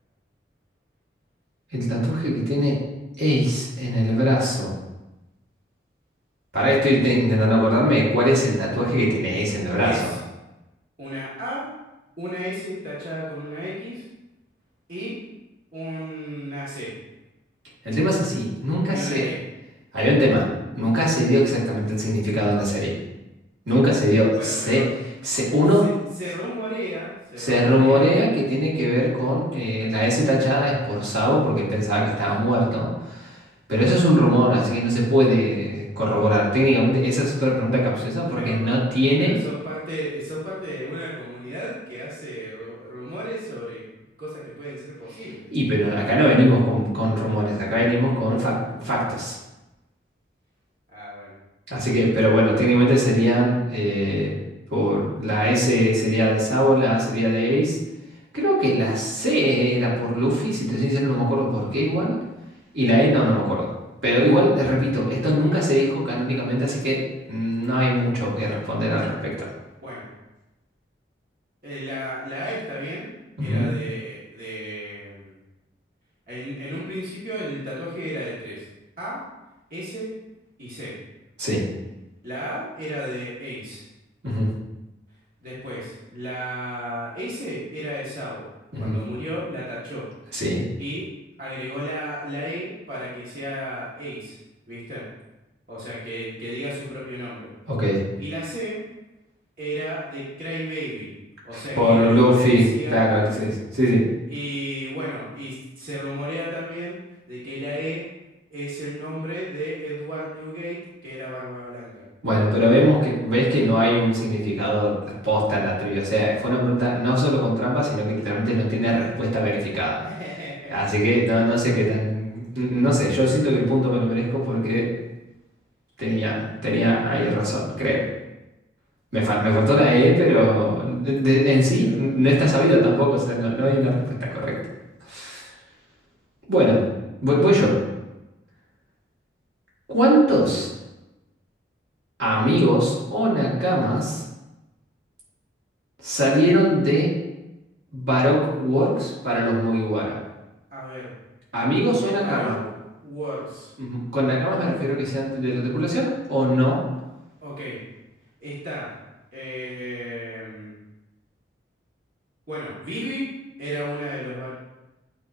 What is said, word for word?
El tatuaje que tiene Ace en el brazo. Para esto estoy intentando acordarme cuál es el tatuaje que tiene Ace en el brazo. Es una A, una S tachada con una X y una C El tema es así, nunca y una se... E. Había un tema, nunca se dio exactamente el significado de la serie. Nunca se dio. Bueno, pero Se, se, se, uno se rumorea, se se rumorea rumorea que tiene que ver con eh, la S tachada es por Sabo porque pensaba que estaba muerto. Pero eso es un rumor, así que no se puede corroborar. Técnicamente, esa es otra pregunta capciosa porque Bueno, no pero tiene... sos parte, sos parte de una comunidad que hace ru- rumores sobre cosas que pueden ser posibles. Y pero acá no venimos con, con rumores, acá venimos con fa- factos. Ah, bueno. Así que, pero bueno, técnicamente serían eh, por la S sería de Sabo, la A sería de Ace. Creo que la C era por Luffy, si te soy sincero, no me acuerdo por qué igual. Y la E no, no me acuerdo. Pero igual, te repito, esto nunca se dijo canónicamente, así que no hay mucho que responder al respecto. Bueno, eh, la, la A está bien, era Ujú. de, de... En, en un principio el tatuaje era de tres: A, S y C. Sí. La A era de Ace. Ujú, Después, la S era de Sabo. Cuando ujú. murió, la tachó. Sí. Y agregó la, la E para que sea Ace, ¿viste? O sea, que, que diga su propio nombre. Ok. Y la C era de Crybaby. O sea, Por que le Luffy, decía... claro, sí, sí, sí. Y bueno, y se rumorea también de que la E es el nombre de Edward Newgate, que era Barba Blanca. Bueno, pero vemos que, ves que no hay un significado posta en la trivia. O sea, fue una pregunta no solo con trampa, sino que literalmente no tiene respuesta verificada. Así que no, no sé qué tan. No sé, yo siento que el punto me lo merezco porque tenía, tenía ahí razón, creo. Me, fal- me faltó la E, pero de- de- en sí no está sabido tampoco, o sea, no, no hay una respuesta correcta. Bueno, voy, voy yo. ¿Cuántos amigos o nakamas salieron de Baroque Works para los Mugiwara? A ver, ¿Amigos o de nakama? Baroque Works. Ujú. Con nakamas me refiero que sean de la tripulación o no. Ok, está. em, bueno, Vivi era una de los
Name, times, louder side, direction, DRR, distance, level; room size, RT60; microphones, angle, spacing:
voice 1, 1.7-2.8 3.2-4.7 6.5-10.1 17.8-19.3 19.9-20.5 20.7-22.9 23.7-24.8 25.2-25.9 27.4-33.4 33.7-39.3 45.5-48.6 48.8-49.4 51.7-54.4 54.7-57.8 58.3-62.1 62.7-63.7 64.0-67.0 67.3-69.5 73.4-73.7 81.4-81.6 84.2-84.5 88.7-89.0 90.3-90.6 97.7-98.0 101.5-104.1 112.2-115.0 115.2-120.0 120.7-124.9 126.0-128.0 129.1-134.6 135.1-135.5 136.5-136.9 137.2-137.8 139.9-140.7 142.2-144.2 146.0-147.1 147.9-150.2 151.5-152.6 153.8-156.8, equal, 80° right, -6 dB, 2.1 m, -21 dB
voice 2, 9.8-10.2 11.0-11.7 12.2-14.1 14.9-15.2 15.7-16.9 18.9-19.4 24.4-24.9 25.8-28.1 38.3-38.8 39.2-43.8 44.2-45.5 50.9-51.3 65.4-65.6 69.8-70.1 71.6-73.1 73.4-75.4 76.3-78.7 79.0-79.2 79.7-80.1 80.6-80.9 82.2-83.8 85.4-88.5 88.8-90.1 90.8-91.1 91.4-94.4 94.7-95.0 95.7-97.5 98.2-98.8 99.6-101.1 101.4-103.6 104.3-107.0 107.3-108.0 108.5-112.0 113.5-113.8 119.9-121.0 131.7-132.1 150.7-151.1 152.0-152.6 153.0-153.7 157.4-157.8 158.4-158.9 159.3-160.7 162.5-163.3 163.6-164.5, equal, 50° right, -8 dB, 1.8 m, -33 dB
8.5 x 4.2 x 2.7 m, 0.98 s
head